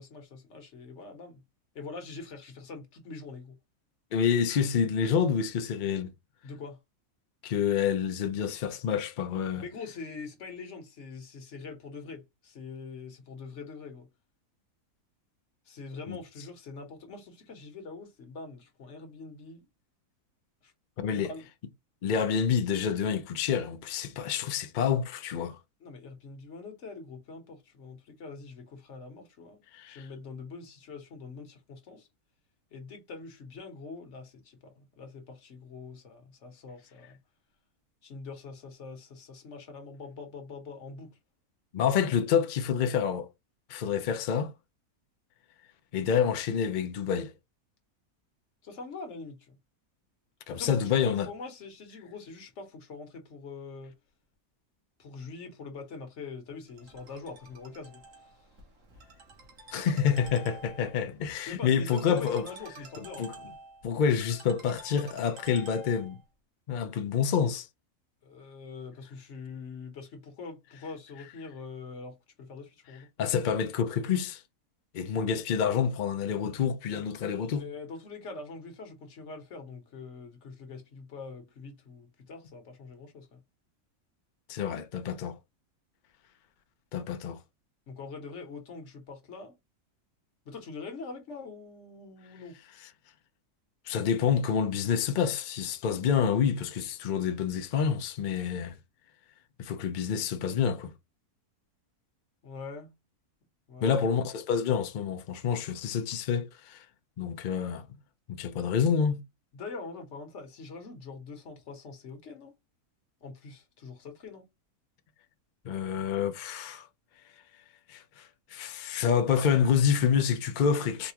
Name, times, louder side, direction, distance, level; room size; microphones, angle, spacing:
voice 1, 0.0-1.4 1.7-3.6 6.4-6.8 9.5-14.1 15.6-19.7 20.6-20.7 21.1-21.5 25.8-29.6 29.9-32.1 32.7-37.2 38.0-41.2 48.6-49.6 50.5-53.9 55.0-58.3 61.5-63.4 68.2-73.1 77.6-83.4 87.9-89.5 90.4-92.6 102.4-102.9 103.7-104.2 109.5-112.5 113.2-114.4, left 4 dB, 55° left, 1.2 m, -44 dB
voice 2, 4.1-6.1 7.4-9.6 16.1-16.2 21.0-21.3 22.0-25.6 29.7-30.1 41.7-43.3 43.7-44.5 45.9-47.3 50.5-51.3 59.7-62.4 63.0-63.3 63.8-66.2 66.7-67.7 73.2-74.4 74.9-77.7 84.5-85.4 86.9-87.4 93.9-98.7 99.6-100.9 103.8-106.8 107.2-107.8 108.3-109.2 115.6-116.9 117.9-121.1, left 7 dB, 90° left, 0.4 m, -28 dB
Ringtone, 56.7-66.2, right 3 dB, 60° right, 1.4 m, -50 dB
4.0 x 2.3 x 2.8 m
omnidirectional pair, 1.6 m